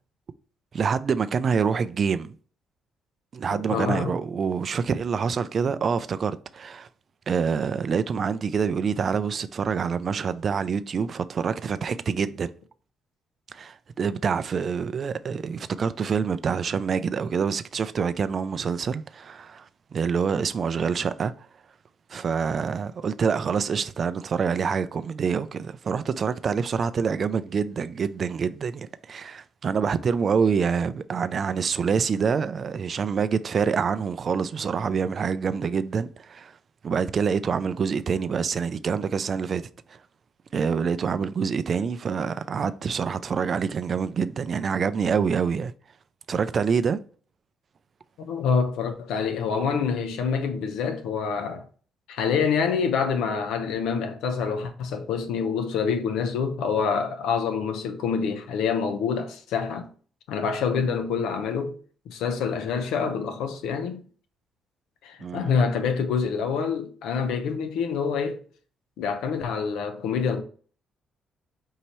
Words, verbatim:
لحد ما كان هيروح الجيم. لحد ما كان هيروح اه. ومش فاكر ايه اللي حصل كده. اه افتكرت. آه لقيتهم عندي كده بيقول لي تعالى بص اتفرج على المشهد ده على اليوتيوب، فاتفرجت فضحكت جدا. بتاع في آه، افتكرته فيلم بتاع هشام ماجد او كده، بس اكتشفت بعد كده ان هو مسلسل اللي هو اسمه اشغال شقة. فقلت لا خلاص قشطة تعالى نتفرج عليه حاجة كوميدية وكده، فرحت اتفرجت عليه. بصراحة طلع جامد جدا جدا جدا يعني. انا بحترمه قوي يعني عن عن الثلاثي ده. هشام ماجد فارق عنهم خالص بصراحة، بيعمل حاجات جامدة جدا. وبعد كده لقيته عامل جزء تاني بقى السنة دي، الكلام ده كان السنة اللي فاتت. آه، لقيته عامل جزء تاني فقعدت بصراحة اتفرج عليه، كان جامد جدا يعني، عجبني قوي قوي يعني. اتفرجت عليه ده. اه اتفرجت عليه. هو عموما هشام ماجد بالذات هو حاليا يعني بعد ما عادل امام اعتزل وحسن حسني ولطفي لبيب والناس دول، هو اعظم ممثل كوميدي حاليا موجود على الساحه. انا بعشقه جدا وكل اعماله، مسلسل اشغال شقه بالاخص يعني. مم. انا تابعت الجزء الاول، انا بيعجبني فيه ان هو ايه، بيعتمد على الكوميديا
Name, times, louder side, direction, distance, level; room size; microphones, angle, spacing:
voice 1, 0.7-2.4 3.3-6.9 7.3-12.5 13.5-21.5 22.1-36.6 36.8-40.0 40.5-45.7 46.3-47.0 65.2-65.5, right 6 dB, 50° right, 0.4 m, -26 dB
voice 2, 3.5-4.1 48.3-51.6 52.1-59.9 60.3-61.7 62.1-64.0 65.0-68.4 69.0-70.4, left 6 dB, 90° left, 0.7 m, -26 dB
5.4 x 2.8 x 3.1 m
cardioid pair, 90°, 0 cm